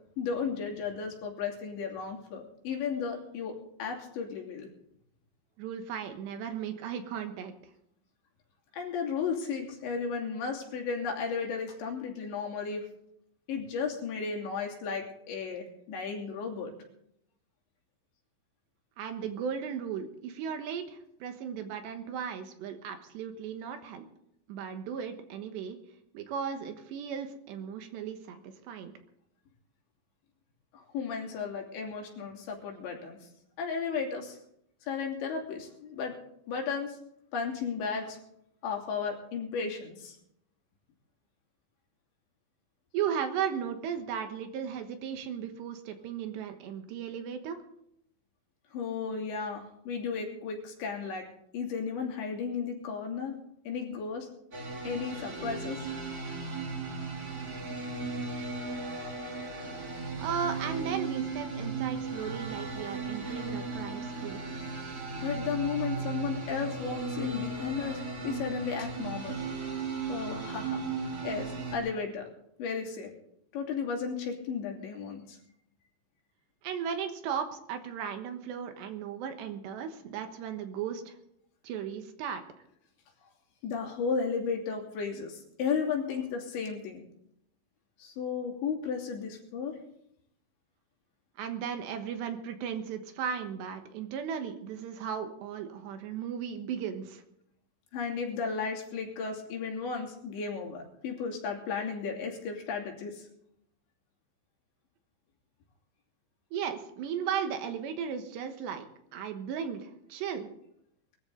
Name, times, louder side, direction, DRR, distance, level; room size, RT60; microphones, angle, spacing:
voice 1, 0.2-4.7 8.7-12.9 13.5-16.7 30.7-33.3 33.6-34.4 34.8-36.2 36.5-37.0 37.3-38.2 38.6-40.2 48.7-51.2 51.5-53.3 53.7-54.3 54.8-55.8 65.1-68.0 68.2-69.4 70.1-70.8 71.2-72.3 72.6-73.1 73.5-75.4 83.6-87.0 88.0-89.8 97.9-103.3, left 5 dB, 75° left, 0 dB, 5.1 m, -34 dB
voice 2, 5.6-7.5 19.0-24.1 24.5-25.8 26.1-28.9 42.9-47.6 60.2-64.5 76.6-81.2 81.6-82.4 91.4-97.2 106.5-110.5, right 7 dB, 75° right, 7 dB, 3.4 m, -36 dB
sound 1, 54.5-71.8, right 4 dB, 50° right, 1.0 m, -36 dB
21.5 x 14.0 x 3.9 m, 0.75 s
omnidirectional pair, 5.3 m